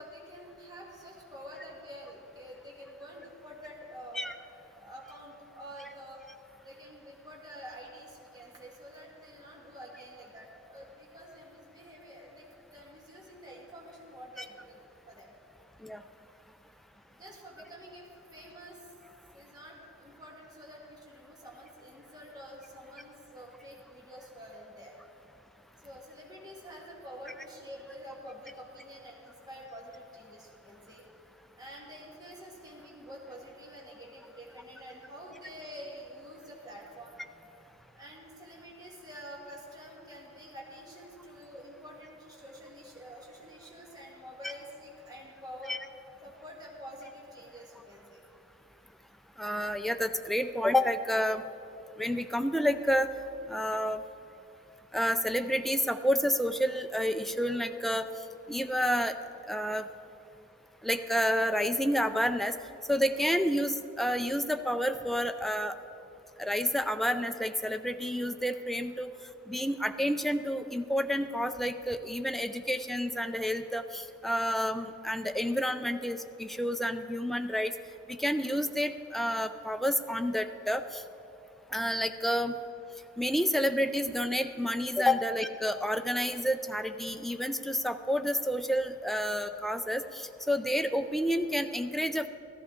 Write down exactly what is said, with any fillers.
They can have such power that they they can go and look for that uh, account or the, they can look for the I Ds, we can say, so that they will not do again like that. But because they are misbehaving, they are misusing the information what they are doing for them. Yeah. Just for becoming famous is not important, so that we should do someone's insult or someone's uh, fake videos for in there. So celebrities has the power to shape the public opinion and inspire positive changes, you can say. And the influencers can be both positive and negative depending on how they use the platform. And celebrities' uh, custom can bring attention to important social, issue, uh, social issues and mobilistic and power support the positive changes, you can say. Uh, yeah, that's great point. Like uh, when we come to like uh, uh, uh, celebrity supports a social uh, issue like uh, even uh, like uh, rising awareness, so they can use uh, use the power for uh, raise the awareness, like celebrity use their fame to being attention to important cause like uh, even educations and health um, and environmental issues and human rights. We can use their uh, powers on that uh, uh, like uh, many celebrities donate monies and uh, like uh, organize uh, charity events to support the social uh, causes, so their opinion can encourage a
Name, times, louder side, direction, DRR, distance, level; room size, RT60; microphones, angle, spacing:
voice 1, 0.0-4.3 4.7-6.2 6.6-15.3 17.1-18.8 19.3-25.0 25.8-31.0 31.6-45.7 46.2-48.2 51.9-52.0 69.1-69.3, equal, 20° right, -2 dB, 1.6 m, -48 dB
voice 2, 49.4-51.4 52.0-53.1 53.5-54.0 54.9-58.1 58.5-59.1 59.5-59.9 60.8-62.6 62.9-65.8 66.4-69.1 69.5-77.7 78.1-81.0 81.7-82.5 83.2-92.3, equal, ahead, 7 dB, 0.4 m, -29 dB
14.5 x 13.5 x 3.7 m, 2.9 s
head